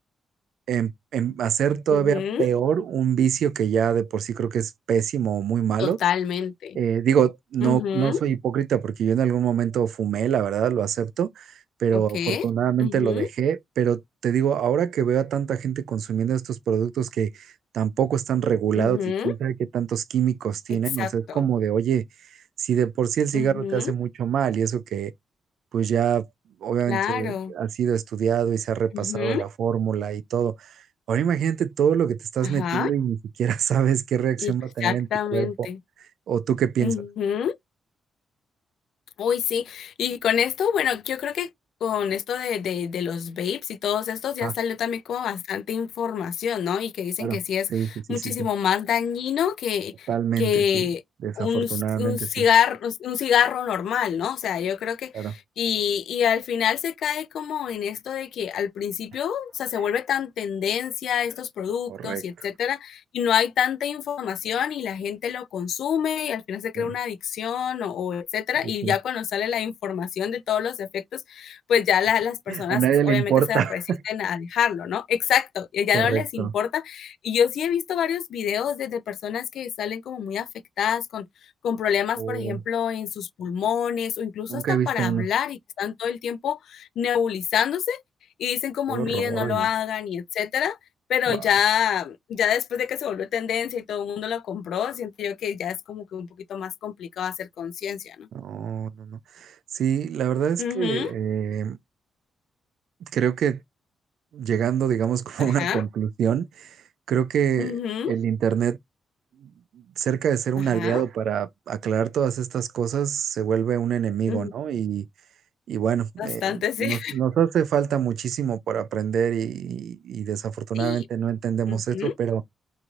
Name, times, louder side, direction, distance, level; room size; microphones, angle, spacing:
voice 1, 0.7-6.0 6.8-22.0 22.3-25.1 25.7-26.3 26.6-35.7 36.3-36.9 44.4-44.5 47.2-47.4 47.7-48.3 50.1-50.9 51.2-52.4 55.1-55.3 59.7-59.8 61.9-62.5 66.8-66.9 68.8-68.9 72.5-74.0 75.9-76.5 82.2-82.6 84.5-85.3 88.9-89.7 91.3-91.5 98.3-101.8 103.1-103.6 104.3-106.8 107.1-107.8 108.0-108.8 109.7-115.0 115.7-122.4, right 8 dB, 75° right, 0.3 m, -25 dB
voice 2, 1.9-2.5 5.8-6.8 7.6-8.2 11.9-12.5 12.8-13.3 18.8-19.3 21.0-21.5 23.3-23.9 26.9-27.5 28.9-29.4 32.4-32.9 34.4-34.5 34.8-35.8 36.8-37.6 39.2-41.5 41.8-50.1 50.4-51.0 51.4-73.8 74.1-80.5 80.8-81.2 81.6-88.0 88.4-90.8 91.1-98.3 100.6-101.1 105.4-105.8 107.6-108.1 110.6-111.0 114.3-114.5 116.2-117.2 120.7-121.0 121.7-122.1, left 8 dB, 75° left, 0.4 m, -26 dB
3.0 x 2.6 x 2.4 m
cardioid pair, 125°, 0 cm